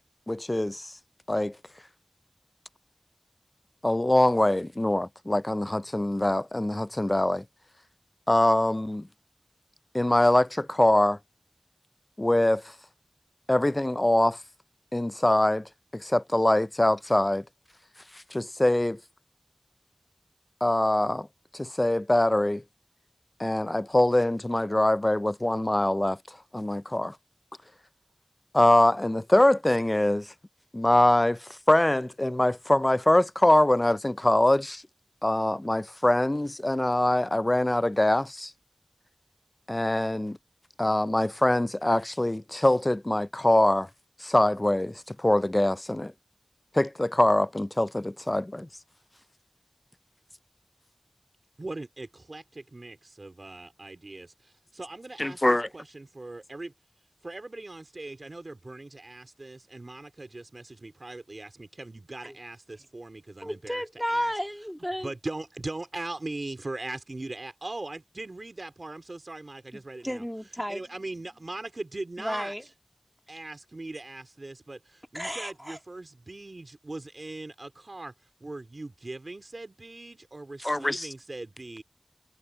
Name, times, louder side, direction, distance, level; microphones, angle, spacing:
voice 1, 0.3-0.9 1.3-1.6 3.8-7.4 8.3-9.1 9.9-11.2 12.2-12.7 13.5-14.4 14.9-17.4 18.3-19.0 20.6-21.3 21.5-22.6 23.4-26.2 26.5-27.2 28.5-30.3 30.7-34.8 35.2-38.5 39.7-40.4 40.8-43.9 44.2-46.1 46.7-48.7 55.2-55.7 80.6-81.1, left 1 dB, 30° left, 0.3 m, -23 dB
voice 2, 51.6-56.7 57.2-64.3 65.0-70.2 70.7-72.7 73.3-78.1 78.4-81.8, right 2 dB, 65° right, 3.3 m, -40 dB
voice 3, 63.4-65.1 70.0-70.8 72.2-72.6 75.1-75.8, equal, 5° left, 1.8 m, -32 dB
wide cardioid pair, 60°, 0 cm